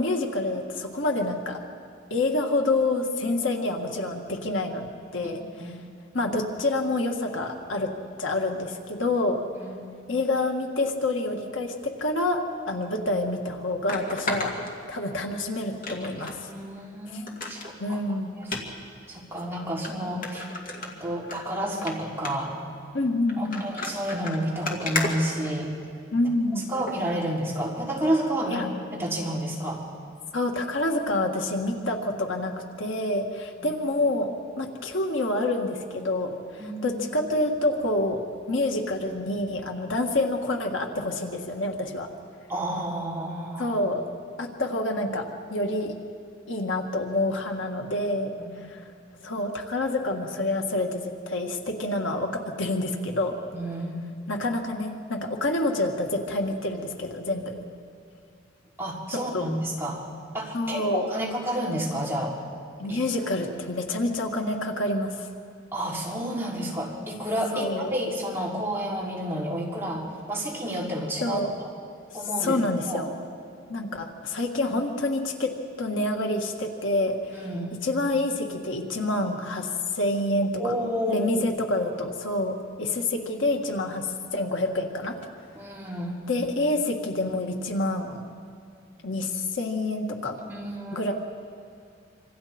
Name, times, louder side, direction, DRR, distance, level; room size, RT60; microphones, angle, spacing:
voice 1, 0.0-1.6 2.1-4.9 5.1-5.7 6.1-7.9 8.2-9.4 10.1-12.4 12.7-14.5 14.9-16.3 17.1-17.2 17.8-18.3 22.9-23.6 26.1-26.7 28.5-28.7 30.3-32.5 32.8-34.3 34.6-42.1 43.6-44.0 44.4-45.2 45.5-45.9 46.5-48.4 48.7-48.8 49.2-53.4 54.3-57.6 59.3-59.4 60.5-61.1 62.8-65.3 67.5-67.9 71.2-71.5 72.4-73.1 73.7-75.5 75.8-77.4 77.8-80.7 81.1-85.2 86.3-88.2 89.0-90.4 90.9-91.1, left 2 dB, 80° left, 2 dB, 1.9 m, -27 dB
sound 1, 12.8-12.9 13.9-15.3 15.8-16.4 16.8-16.9 17.3-17.7 18.4-18.6 19.4-19.5 19.8-19.9 20.2-21.4 21.7-21.9 22.2-22.5 23.3-26.0 26.7-27.0 27.5-27.6, left 2 dB, 50° left, 2.5 m, -33 dB
voice 2, 16.4-18.0 19.1-20.5 20.8-22.6 23.4-25.7 26.5-29.8 33.6-33.7 36.6-37.0 42.5-43.8 48.4-48.6 53.5-54.0 58.8-60.0 60.3-62.3 62.9-63.0 65.7-71.4 72.1-72.6 72.9-73.1 77.3-77.8 80.6-81.3 85.5-86.2 90.5-91.0, equal, 15° right, -5 dB, 3.6 m, -30 dB
26.5 x 26.0 x 4.4 m, 2.3 s
head